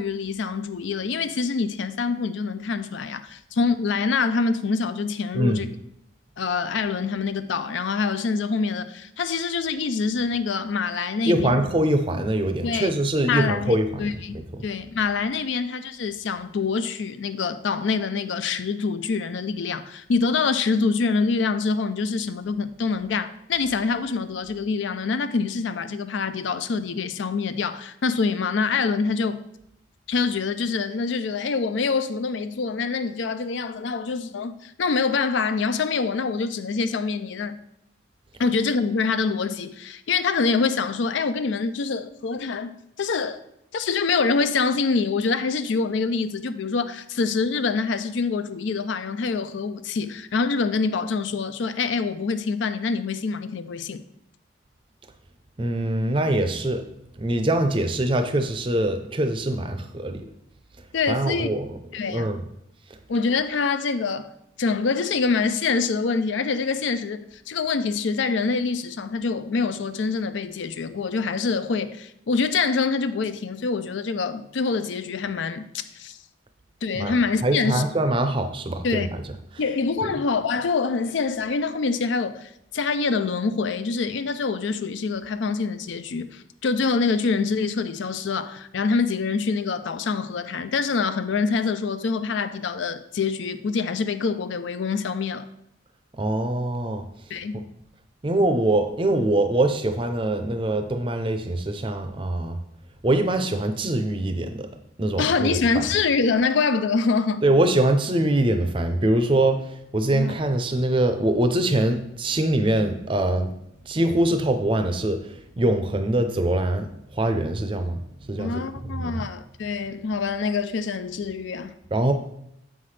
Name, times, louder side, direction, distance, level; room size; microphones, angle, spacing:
voice 1, 0.0-5.7 6.4-11.6 12.6-12.9 13.3-29.4 30.1-37.6 38.4-43.4 43.7-54.0 60.9-61.5 61.9-62.3 63.1-64.3 64.6-76.2 76.8-77.8 78.8-79.1 79.6-95.5 97.3-97.6 105.2-107.5 110.1-110.3 118.4-121.7, left 4 dB, 75° left, 0.4 m, -25 dB
voice 2, 11.3-14.6 55.6-56.8 57.2-60.2 61.1-61.7 62.1-62.4 77.0-77.1 77.4-79.2 96.2-97.0 97.5-97.6 98.2-102.6 103.0-104.7 105.0-105.9 107.4-113.5 113.9-118.0 118.3-119.2 121.9-122.1, right 1 dB, 25° right, 0.5 m, -23 dB
7.6 x 5.6 x 3.3 m
head